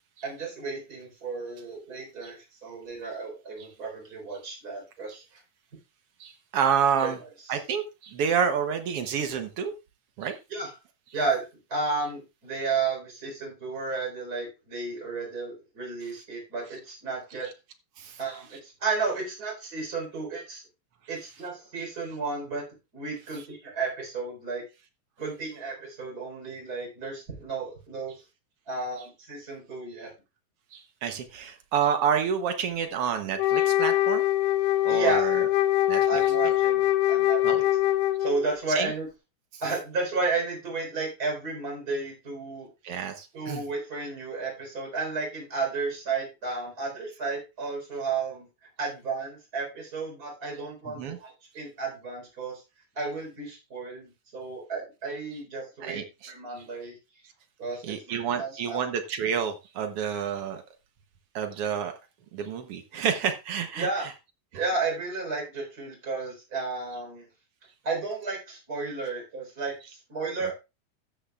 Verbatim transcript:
I'm just waiting for later. So later I, I will probably watch that because very Um, I nice. think they are already in season two, right? Yeah, yeah. Um, they have season two already. Like they already released it, but it's not yet. Um, it's I know it's not season two. It's it's just season one, but with continue episode like continue episode only. Like there's no no um season two yet. I see. Uh, are you watching it on Netflix platform Yeah, or Netflix? I'm watching on Netflix. Oh, So that's why I same. need that's why I need to wait like every Monday to Yes. to wait for a new episode. Unlike in other site, um, other site also have advanced episode, but I don't want to Mhm. watch in advance because I will be spoiled. So I, I just wait I, for Monday because you, it's you really want you non-stop. want the thrill of the of the the movie. Yeah, yeah, I really like the truth because um I don't like spoiler because like spoiler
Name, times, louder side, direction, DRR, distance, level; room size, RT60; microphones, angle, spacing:
voice 1, 0.2-5.4 7.0-7.1 10.5-10.7 11.1-11.4 11.7-17.5 18.2-20.6 21.1-22.7 22.9-24.6 25.2-28.1 28.7-30.1 34.9-35.3 36.1-37.7 38.2-39.1 39.6-42.7 43.3-48.5 48.8-52.6 52.9-57.0 57.6-58.9 63.7-64.1 64.5-67.2 67.8-70.5, right 4 dB, 25° right, 0 dB, 4.6 m, -33 dB
voice 2, 6.2-7.2 7.5-9.7 10.2-10.4 17.4-17.5 18.0-18.2 30.7-34.2 34.8-35.5 35.9-36.2 37.4-37.6 38.7-38.9 42.8-43.6 50.9-51.2 55.8-56.3 57.8-60.6 61.3-61.9 62.3-64.1 70.4-70.5, right 7 dB, 65° right, 7 dB, 1.5 m, -29 dB
Wind instrument woodwind instrument, 33.4-38.5, left 14 dB, 85° left, 2.4 m, -23 dB
13.5 x 9.6 x 2.4 m, 0.26 s
omnidirectional pair, 3.7 m